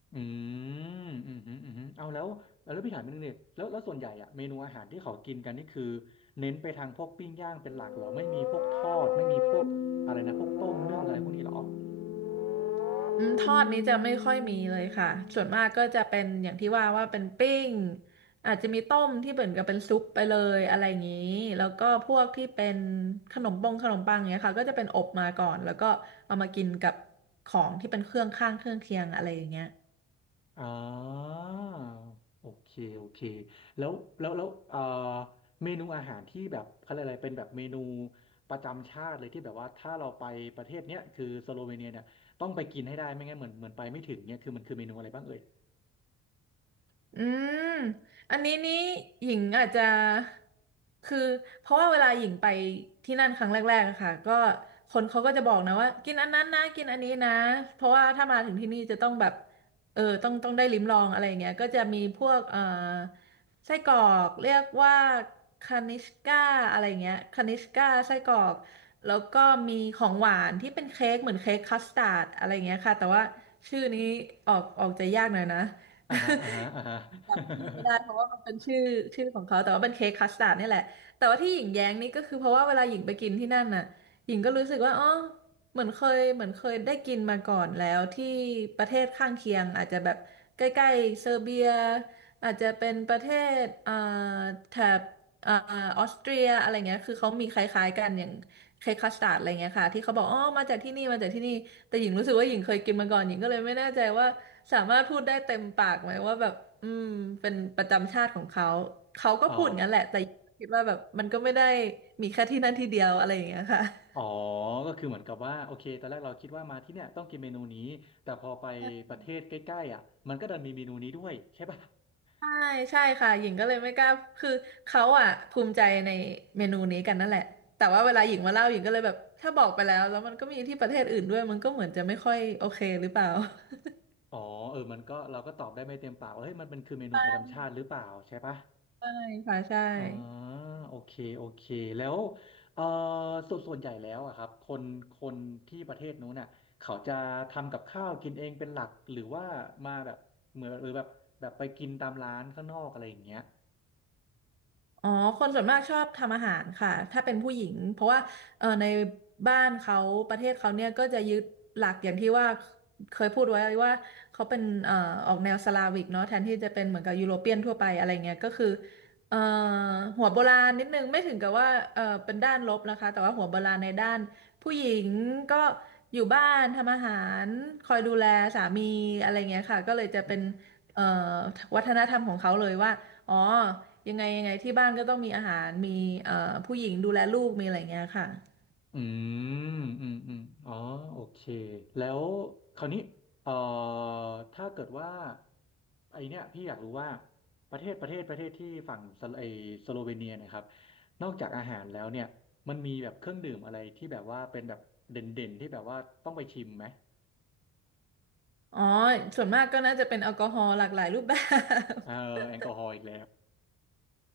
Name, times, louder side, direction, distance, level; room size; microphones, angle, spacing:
voice 1, 0.1-9.8 10.1-11.7 30.6-38.2 38.5-45.5 76.1-77.9 109.5-109.8 114.1-121.9 134.3-138.7 140.0-150.2 150.5-153.5 180.3-180.4 188.9-193.1 193.5-195.4 196.1-197.3 197.7-202.3 202.7-204.8 205.1-207.0 212.1-213.3, left 4 dB, 20° left, 0.5 m, -39 dB
sound 1, 7.7-15.5, left 14 dB, 60° left, 0.6 m, -32 dB
voice 2, 13.2-18.0 18.4-27.0 27.5-29.7 47.1-48.0 48.3-50.4 51.0-59.4 60.0-63.1 63.7-65.3 65.6-73.4 73.6-75.8 76.1-76.6 77.3-83.9 84.3-85.4 85.7-90.2 90.6-92.1 92.4-95.1 95.4-98.4 98.8-110.3 110.6-114.0 118.8-118.9 122.4-127.5 127.8-133.9 137.1-137.6 139.0-140.2 155.0-161.5 161.8-162.7 163.1-168.9 169.3-174.3 174.7-180.6 181.0-188.4 208.7-212.0 212.4-212.7, right 6 dB, 35° right, 0.5 m, -27 dB
17.5 x 7.3 x 7.8 m
cardioid pair, 90°, 30 cm